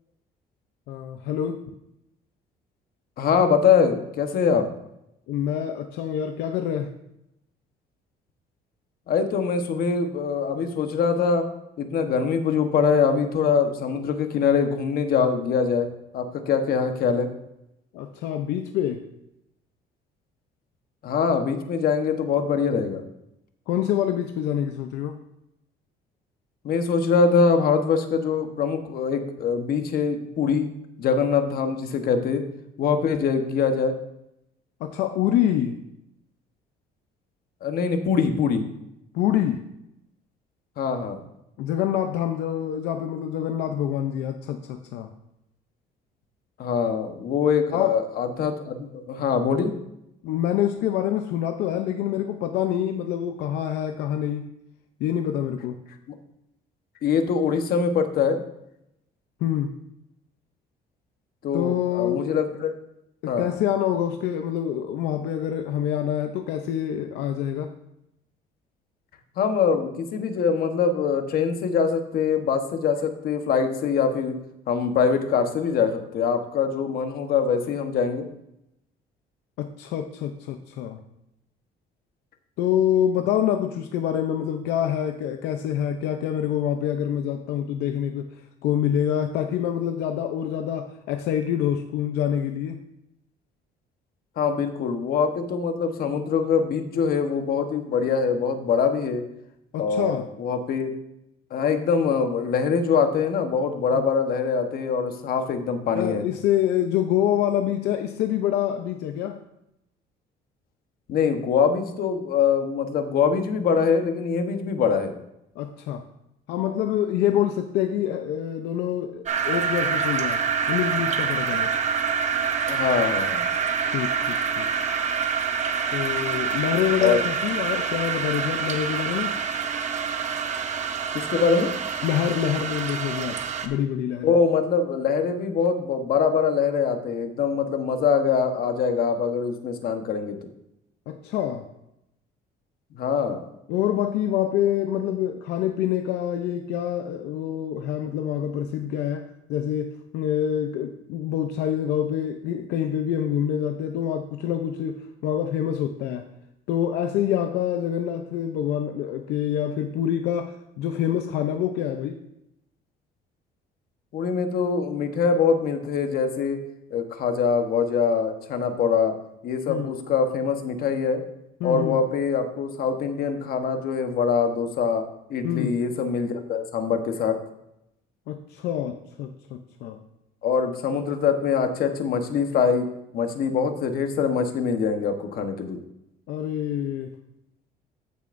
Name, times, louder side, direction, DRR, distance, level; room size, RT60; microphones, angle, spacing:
voice 1, 0.9-1.6 5.3-6.9 17.9-19.0 23.7-25.2 34.8-35.8 39.1-39.6 41.6-45.1 47.7-47.9 50.2-54.5 55.0-55.8 59.4-59.7 61.5-62.3 63.2-67.7 79.6-81.0 82.6-88.3 88.6-92.8 99.7-100.3 103.9-104.0 105.9-109.4 115.6-116.1 116.5-121.7 123.9-124.7 125.9-129.3 132.0-134.3 141.1-141.7 143.7-156.3 156.7-162.2 169.7-169.9 171.6-172.0 175.4-175.7 178.3-180.0 186.3-187.1, left 10 dB, 85° left, 6 dB, 0.6 m, -26 dB
voice 2, 3.2-4.7 9.1-11.4 11.8-15.9 16.1-17.3 21.0-23.0 26.6-30.7 31.0-32.4 32.8-34.0 37.6-38.6 40.8-41.2 46.6-49.7 57.0-58.4 61.4-62.7 63.3-63.5 69.4-74.3 74.7-78.2 94.4-99.2 99.8-100.9 101.5-106.2 111.1-115.1 122.7-123.4 127.0-127.2 131.1-131.7 134.2-140.4 142.9-143.4 164.1-166.6 166.9-169.2 169.4-171.2 171.6-177.4 180.4-182.9 183.1-185.8, left 6 dB, 65° left, 6 dB, 1.2 m, -23 dB
sound 1, 119.3-133.7, right 6 dB, 45° right, 1.0 m, -26 dB
14.5 x 6.8 x 2.6 m, 0.84 s
cardioid pair, 110°, 17 cm